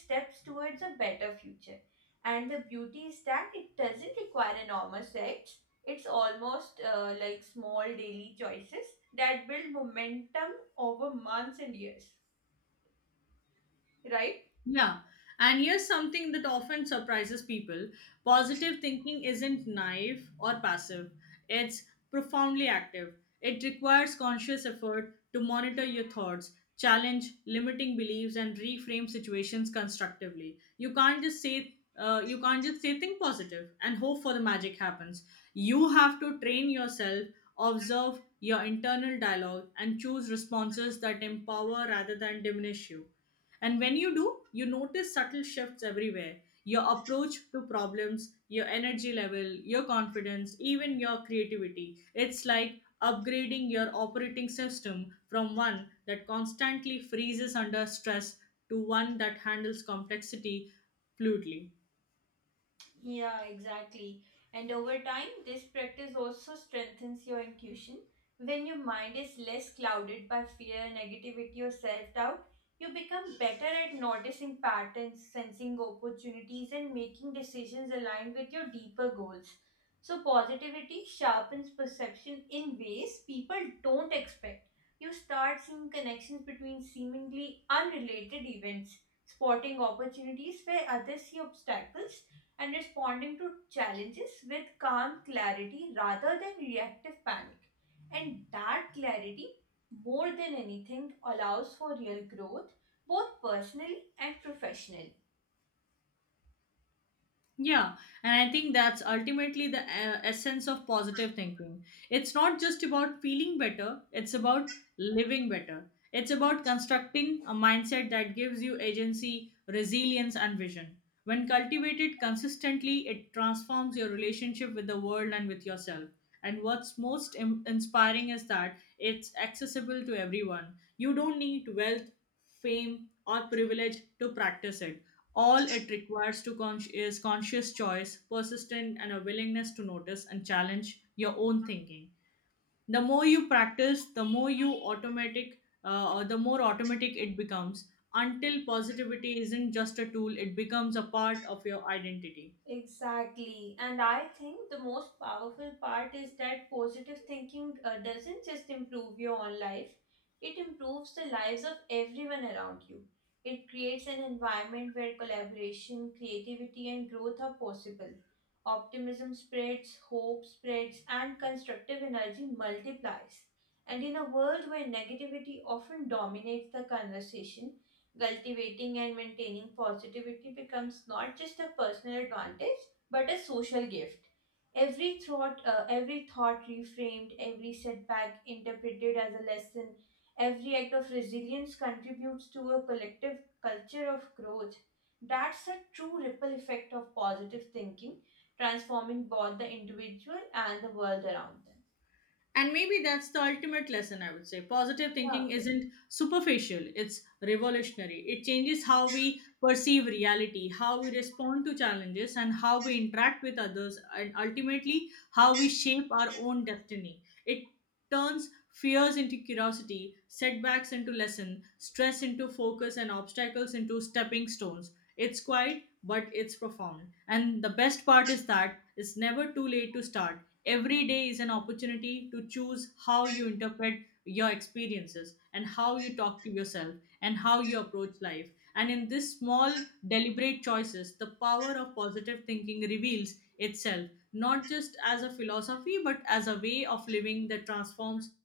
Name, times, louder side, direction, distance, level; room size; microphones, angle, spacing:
voice 1, 0.0-1.8 2.2-5.5 5.8-12.1 14.0-14.4 63.0-64.2 64.5-68.0 68.4-72.4 72.8-79.5 80.0-84.6 85.0-88.8 89.4-92.2 92.6-97.5 98.1-99.5 99.9-102.7 103.1-105.1 111.1-111.2 135.7-135.8 152.7-159.9 160.4-163.0 163.4-168.2 168.6-173.3 173.9-177.7 178.1-182.8 183.1-184.1 184.7-189.9 190.4-194.8 195.3-198.2 198.6-201.6 205.2-205.5 209.1-209.2 215.5-215.7 216.3-216.4 233.2-233.4 236.0-236.1, right 2 dB, 75° right, 0.8 m, -36 dB
voice 2, 14.7-15.0 15.4-21.1 21.5-21.8 22.1-23.1 23.4-25.1 25.3-26.5 26.8-30.5 30.8-31.7 32.0-37.3 37.6-43.0 43.6-46.4 46.7-52.7 53.0-58.3 58.7-60.6 61.2-61.7 107.6-114.7 115.0-115.8 116.1-119.4 119.7-120.9 121.3-126.1 126.4-128.7 129.0-130.7 131.0-132.0 132.6-133.0 133.3-135.0 135.3-142.1 142.9-145.5 145.8-147.8 148.1-152.5 202.5-209.4 209.6-217.1 217.5-217.6 218.1-218.5 218.8-224.9 225.2-228.7 229.0-230.4 230.7-234.0 234.3-236.9 237.2-238.5 238.7-243.3 243.6-244.1 244.3-248.3, left 5 dB, 40° left, 0.3 m, -32 dB
2.2 x 2.2 x 3.1 m
head